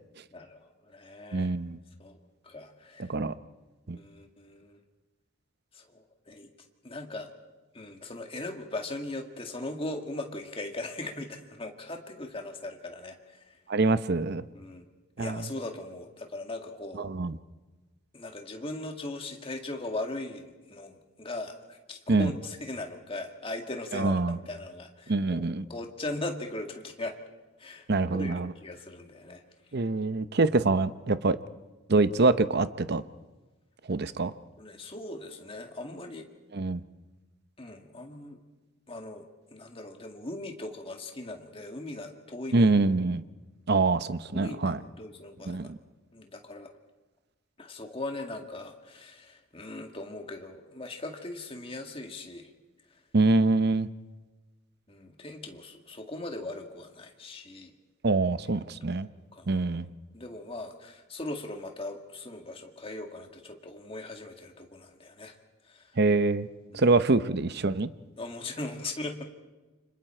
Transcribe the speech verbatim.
なるほどうね。ん。そっか。だから、うーん。そうね。いなんか、うん、その選ぶ場所によってその後うまくいくかいかないかみたいなのも変わってくる可能性あるからね。あります？うん。いや、あそうだと思う。だからなんかこあ、う、なんか自分の調子、体調が悪いのが気候のうん。せいなのか、相手のせいなのかみああ、たいなのが、うんうんうもうん。ごっちゃになってくる時がなるほど、あるようなるほど。な気がするんだよね。えー、ケイスケさんはやっぱりドイツは結構合ってた方ですか？ね、そうですね。あんまり、うん。うん、あん、あの、なんだろう、でも海とかが好きなので、海が遠いうんの、うんうん。ああ、そうですね。遠いんだよね、はドイツの場合い。うは。ん。だから、そこはね、なんか、うーんと思うけど、まあ比較的住みやすいし、うーん。うん、天気もそ、そこまで悪くはないし、ああ、そうなんですね。かな。うん。でもまあ、そろそろまた住む場所を変えようかなってちょっと思い始めてるとこなんだよね。へえ、それは夫婦で一緒に？あ、もちろんもちろん。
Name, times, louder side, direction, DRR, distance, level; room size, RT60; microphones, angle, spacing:
voice 1, 0.3-1.5 2.0-2.2 2.4-3.1 3.9-4.8 5.7-6.5 6.8-7.3 7.7-13.6 14.5-14.8 15.2-17.1 18.1-27.2 27.6-27.9 28.1-29.4 34.6-36.3 37.6-38.4 38.9-39.2 39.5-42.7 44.3-45.7 46.1-46.7 47.6-52.5 54.9-57.7 59.3-59.6 60.1-65.4 65.7-65.9 66.7-66.9 68.2-69.3, left 2 dB, 25° left, 3 dB, 2.0 m, -39 dB
voice 2, 1.3-1.8 3.1-3.3 3.9-4.0 13.7-14.4 15.2-15.4 17.0-17.4 22.1-22.3 23.9-24.4 25.1-25.6 27.9-28.5 29.7-31.4 31.9-33.0 33.9-34.3 36.5-36.8 42.5-43.2 43.7-44.8 45.5-45.8 53.1-53.9 58.0-59.1 59.5-59.9 66.0-66.5 66.7-67.9, right 3 dB, 50° right, 13 dB, 0.7 m, -25 dB
29.0 x 26.0 x 4.4 m, 1.2 s
head